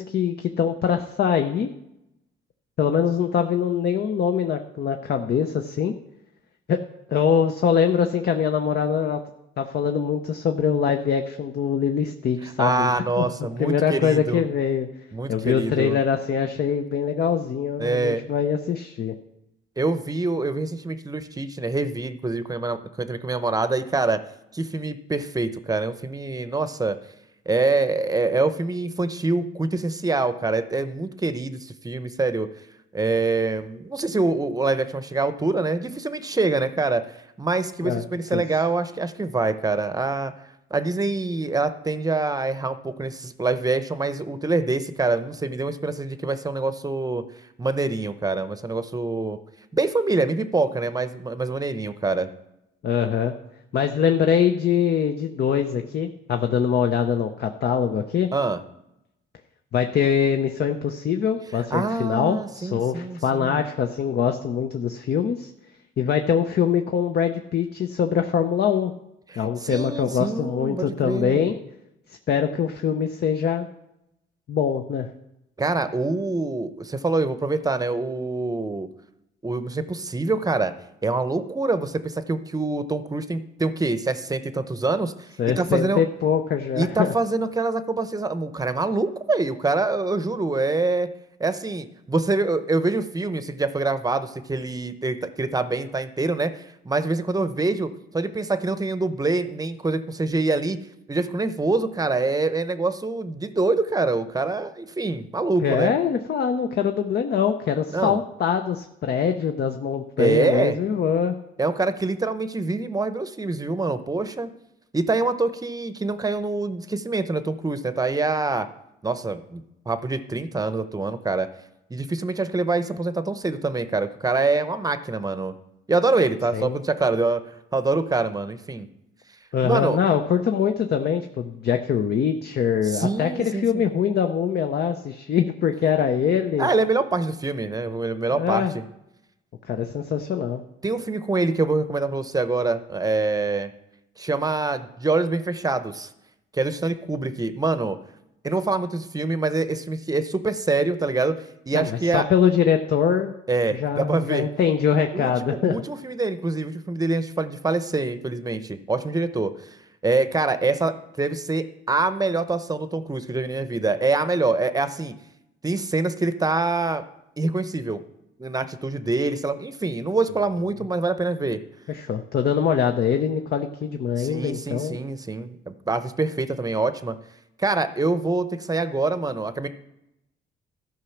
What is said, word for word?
que estão para sair. Pelo menos não tá vindo nenhum nome na, na cabeça, assim. Eu só lembro, assim, que a minha namorada ela tá falando muito sobre o live action do Lilo e Stitch, sabe? Ah, nossa, A muito primeira coisa que querido. veio. Muito Eu vi o trailer, querido. assim, achei bem legalzinho. A gente É, vai assistir. eu vi, o- eu vi recentemente Lilo e Stitch, né? Revi, inclusive, com a minha, com- também com a minha namorada. E, cara, que filme perfeito, cara. É um filme, nossa, é, é, é um filme infantil muito essencial, cara. É, é muito querido esse filme, sério. É, não sei se o, o live action vai chegar à altura, né? Dificilmente chega, né, cara? Mas que vai ser uma É, experiência legal, difícil. acho que, acho que vai, cara. A, a Disney, ela tende a errar um pouco nesses live action, mas o trailer desse, cara, não sei, me deu uma esperança de que vai ser um negócio maneirinho, cara. Vai ser um negócio bem família, bem pipoca, né? Mas, mas maneirinho, cara. Aham. Mas lembrei de, de dois aqui. Tava dando uma olhada no catálogo aqui. Ah, Vai ter Missão Impossível, o Acerto ah, Final. sim, Sou sim, sim. fanático, assim, gosto muito dos filmes. E vai ter um filme com o Brad Pitt sobre a Fórmula Um. É um tema que Sim, eu gosto sim, muito pode crer. também. Espero que o filme seja bom, né? Cara, o. Você falou, eu vou aproveitar, né? O. O Missão Impossível, cara, é uma loucura você pensar que, o- que o Tom Cruise tem, tem o quê? sessenta e tantos anos e tá Sessenta e fazendo. pouca já. E tá fazendo aquelas acrobacias. O cara é maluco, velho. O cara, eu juro, é. É assim, você, eu, eu vejo o filme, eu sei que já foi gravado, eu sei que ele, ele tá, que ele tá bem, tá inteiro, né? Mas de vez em quando eu vejo, só de pensar que não tem nenhum dublê, nem coisa com C G I ali, eu já fico nervoso, cara. É, é negócio de doido, cara. O cara, enfim, maluco, né? É, ele fala, ah, não quero dublê não, quero Não, saltar dos prédios, das montanhas mesmo e é. vou. É um cara que literalmente vive e morre pelos filmes, viu, mano? Poxa. E tá aí um ator que, que não caiu no esquecimento, né? Tom Cruise, né? Tá aí há, nossa, papo de trinta anos atuando, cara. E dificilmente acho que ele vai se aposentar tão cedo também, cara. Porque o cara é uma máquina, mano. E eu adoro ele, tá? Só pra Sim. deixar claro, eu adoro o cara, mano. Enfim. Aham. Mano, Não, eu curto muito também, tipo, Jack Reacher, até sim, aquele sim, filme sim. ruim da Múmia lá, assisti porque era Ah, ele ele. é a melhor parte do filme, né? A melhor parte. É, o cara é sensacional. Tem um filme com ele que eu vou recomendar pra você agora, é, que chama De Olhos Bem Fechados, que é do Stanley Kubrick. Mano, eu não vou falar muito desse filme, mas é- esse filme aqui é super sério, tá ligado? E Ah, acho mas que só é, pelo diretor é, dá pra já, já ver. entendi o O último, recado. o último filme dele, inclusive, o último filme dele antes de fale- de falecer, infelizmente. Ótimo diretor. É, cara, essa deve ser a melhor atuação do Tom Cruise que eu já vi na minha vida. É a melhor. É, é assim, tem cenas que ele tá irreconhecível na atitude dele, sei lá. Enfim, não vou spoiler muito, mas vale a pena ver. Fechou. Tô dando uma olhada. Ele e Nicole Kidman ainda, Sim, sim, então. sim, sim. A atriz perfeita também, ótima. Cara, eu vou ter que sair agora, mano. Acabei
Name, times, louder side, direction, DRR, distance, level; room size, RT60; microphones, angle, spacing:
voice 1, 0.0-1.7 2.8-5.9 6.7-6.8 7.1-9.2 9.6-12.9 13.2-13.3 13.6-14.9 15.3-19.1 37.8-38.1 38.3-38.4 52.8-53.3 53.7-58.3 59.7-65.5 66.0-68.9 69.4-71.6 72.3-73.7 74.5-75.1 85.4-87.1 105.6-111.3 126.5-126.8 129.5-136.7 138.3-138.7 139.6-140.6 151.7-153.3 153.7-155.8 171.9-175.0, left 8 dB, 55° left, 6 dB, 0.7 m, -23 dB
voice 2, 12.4-14.4 15.1-16.0 17.8-18.2 19.8-24.2 24.5-27.0 27.5-32.5 32.9-40.3 40.7-47.2 47.6-49.4 49.7-52.3 58.3-58.6 61.7-63.6 69.3-71.5 75.6-78.9 79.4-80.7 81.0-86.0 86.7-91.1 91.4-100.8 101.1-105.9 107.9-108.2 110.2-110.8 111.6-114.5 114.9-118.7 119.0-121.5 121.9-125.5 125.9-127.4 127.7-128.9 129.6-130.0 132.8-133.8 136.6-138.8 140.8-143.7 144.2-146.1 146.5-148.0 148.4-151.3 151.7-152.2 153.5-154.5 155.1-159.8 160.0-165.1 165.6-167.0 167.4-168.0 168.4-171.6 174.2-177.2 177.6-179.7, right 3 dB, 20° right, 12 dB, 0.7 m, -25 dB
13.0 x 5.1 x 5.8 m, 0.84 s
cardioid pair, 90°, 20 cm